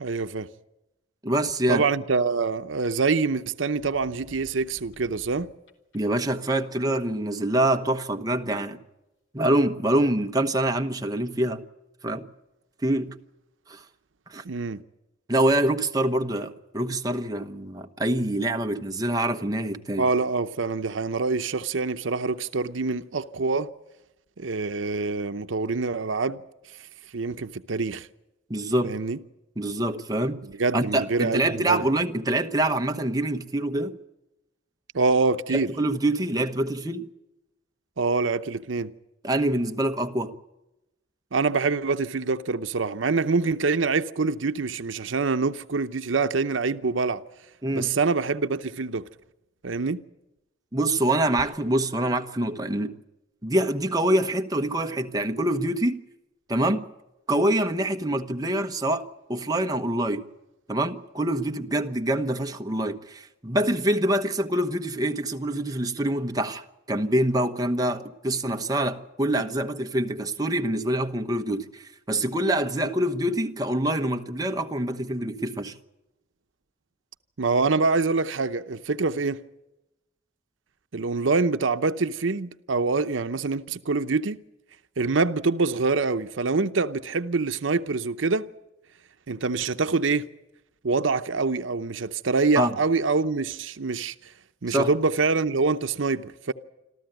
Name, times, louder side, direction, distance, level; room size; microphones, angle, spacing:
voice 1, 0.0-0.5 1.7-5.5 14.4-14.8 20.0-23.7 24.4-26.4 27.1-28.1 28.8-29.2 30.6-31.8 34.9-35.7 38.0-38.9 41.3-47.2 47.7-49.1 49.6-50.0 77.4-79.4 80.9-84.4 85.0-88.5 89.3-90.3 90.8-94.1 94.6-96.5, right 4 dB, 80° right, 0.8 m, -25 dB
voice 2, 1.2-1.9 5.9-8.8 9.3-11.6 12.0-12.3 12.8-13.1 13.7-13.8 14.3-14.4 15.3-20.1 28.5-29.0 29.6-30.4 30.7-34.0 35.5-37.1 39.2-40.3 47.6-47.9 50.7-53.0 53.4-56.0 56.5-56.9 57.3-59.0 59.3-60.3 60.7-75.8 92.5-92.7 94.7-94.9, right 1 dB, 20° right, 1.1 m, -25 dB
sound 1, 3.7-6.0 6.3-6.7, equal, 80° left, 2.6 m, -52 dB
sound 2, 51.4-52.1, right 2 dB, 35° right, 1.7 m, -48 dB
26.5 x 14.0 x 9.2 m
head